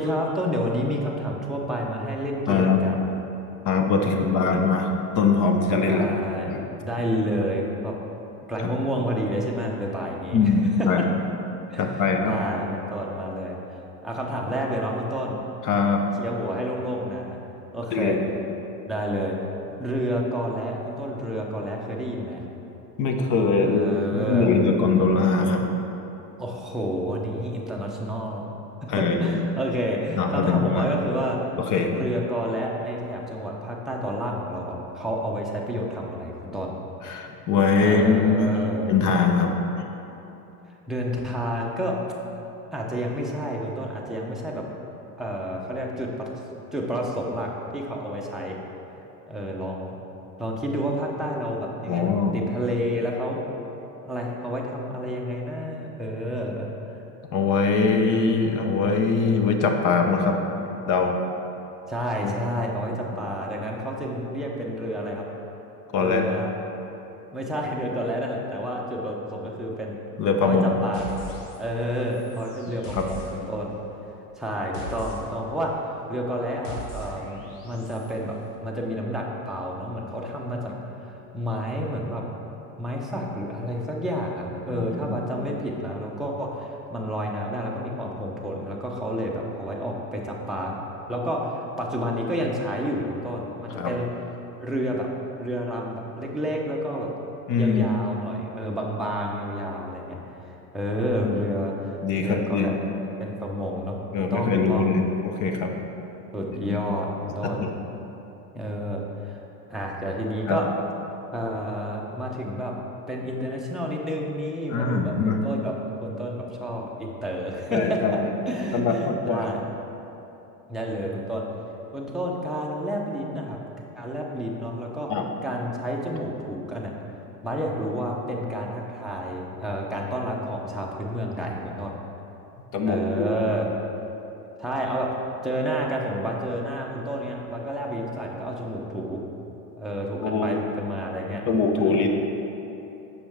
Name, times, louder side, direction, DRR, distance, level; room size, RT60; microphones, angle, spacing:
voice 1, 0.0-3.1 4.0-4.7 5.9-6.5 6.8-7.9 8.5-10.5 11.0-11.1 11.7-13.6 14.0-15.4 16.2-17.4 17.7-18.2 18.9-19.3 19.8-22.4 23.6-24.5 26.4-28.5 28.8-31.4 31.9-36.7 37.8-38.9 40.9-41.9 42.7-44.6 45.2-46.4 46.7-48.6 49.3-50.0 50.4-53.4 54.0-56.7 61.9-65.3 66.0-66.5 67.3-70.0 70.4-71.1 71.6-73.7 74.4-75.7 76.1-80.7 81.0-82.2 82.8-90.8 91.1-94.1 94.6-95.1 95.4-97.1 97.5-100.2 100.5-102.8 103.2-104.9 106.3-107.6 108.5-109.4 109.7-110.7 111.3-112.7 113.1-115.7 116.0-118.2 118.5-119.6 120.7-121.4 121.9-123.6 124.0-125.1 125.4-126.9 127.4-132.0 132.9-133.7 134.6-135.1 135.4-139.2 139.8-141.4 141.8-142.1, equal, ahead, -3 dB, 0.6 m, -30 dB
voice 2, 2.5-2.8 3.6-6.0 6.4-6.6 8.6-8.7 10.3-11.0 11.8-12.4 15.6-16.0 17.9-18.2 23.0-25.7 28.9-29.4 30.2-30.9 31.6-32.0 37.0-38.5 38.9-39.5 39.8-39.9 51.8-52.3 57.3-60.3 60.9-61.1 62.2-62.3 65.9-66.3 70.2-70.7 72.9-73.0 84.7-85.3 93.8-93.9 97.5-97.9 101.2-101.4 102.0-102.7 104.1-105.7 106.7-106.8 107.6-107.7 110.5-110.6 114.7-115.4 117.7-118.3 118.7-119.5 125.1-125.3 132.7-133.5 140.2-140.6 141.5-142.1, left 4 dB, 40° left, 4 dB, 0.7 m, -22 dB
sound 1, 70.9-71.9 72.1-78.1, left 1 dB, 90° left, 1.2 m, -41 dB
6.4 x 5.1 x 3.6 m, 3.0 s
supercardioid pair, 110°, 47 cm